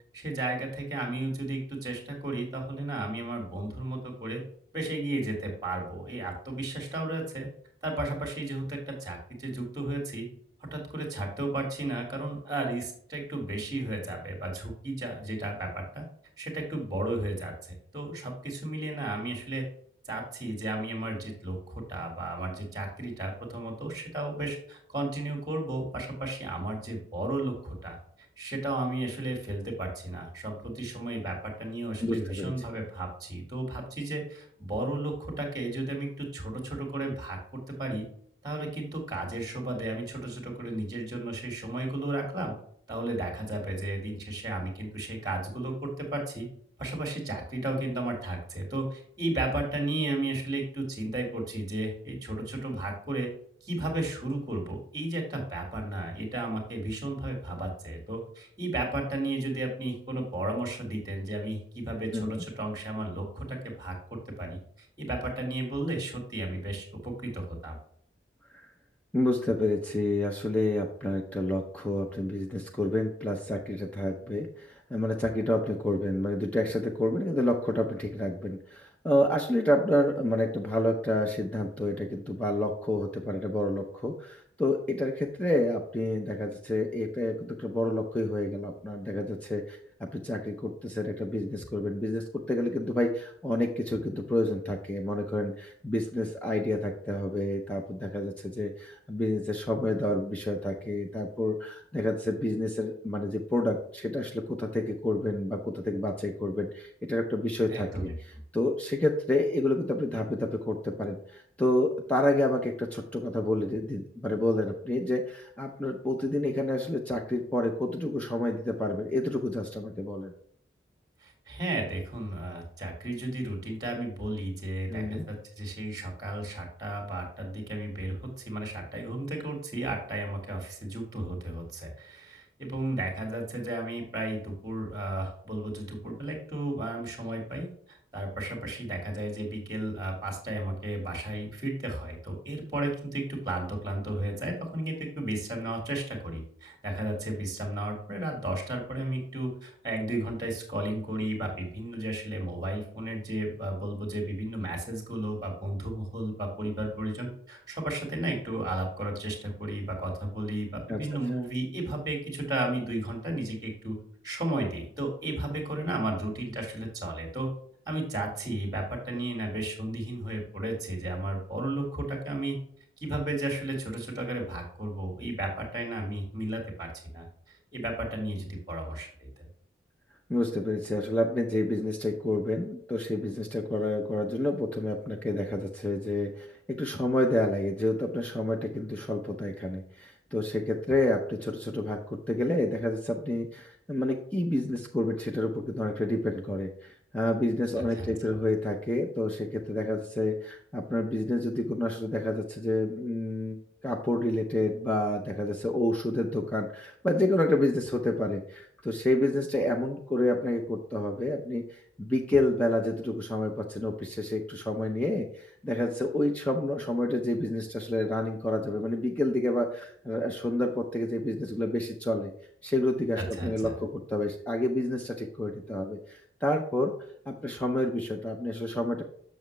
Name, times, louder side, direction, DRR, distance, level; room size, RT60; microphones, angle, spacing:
voice 1, 0.1-4.4 4.7-7.5 7.8-10.3 10.6-16.1 16.4-19.6 20.1-28.0 28.4-38.1 38.4-42.5 42.9-46.5 46.8-53.3 53.6-64.0 64.4-64.6 65.0-67.8 107.7-108.1 121.2-164.0 164.2-167.5 167.9-172.6 173.0-179.3 197.9-198.1 223.2-223.7, right 1 dB, 20° right, 1 dB, 1.9 m, -34 dB
voice 2, 32.0-32.5 62.1-62.4 68.5-68.7 69.1-108.1 108.5-120.3 124.9-125.3 160.9-161.0 180.3-222.3 222.6-226.9 227.3-229.0, left 1 dB, 10° left, 2 dB, 0.5 m, -29 dB
7.2 x 6.3 x 3.2 m, 0.64 s
head